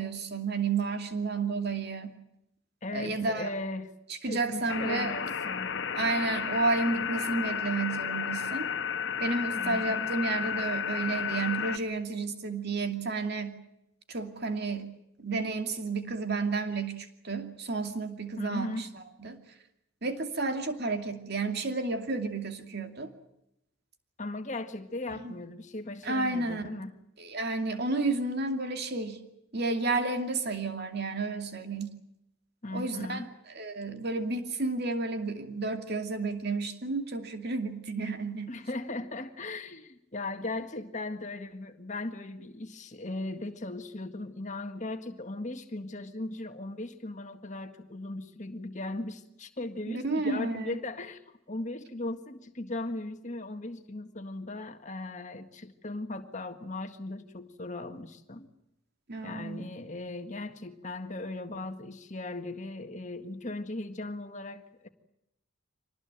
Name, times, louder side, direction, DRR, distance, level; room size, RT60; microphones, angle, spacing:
voice 1, 0.0-2.1 2.9-3.5 4.2-5.1 5.9-8.7 9.2-13.6 14.1-14.9 15.2-18.9 19.2-19.4 20.0-23.1 25.2-25.4 26.0-26.6 27.2-29.2 29.5-31.9 32.7-38.5 49.9-50.8 59.1-59.7, right 3 dB, 50° right, 6 dB, 2.6 m, -31 dB
voice 2, 2.8-3.9 4.3-6.0 9.5-10.1 18.4-18.9 24.2-27.0 32.6-33.3 38.5-51.2 51.5-58.5 59.2-64.9, left 2 dB, 35° left, 6 dB, 1.8 m, -38 dB
sound 1, 4.7-11.8, left 7 dB, 55° left, 1.3 m, -32 dB
25.0 x 19.5 x 8.9 m, 0.83 s
head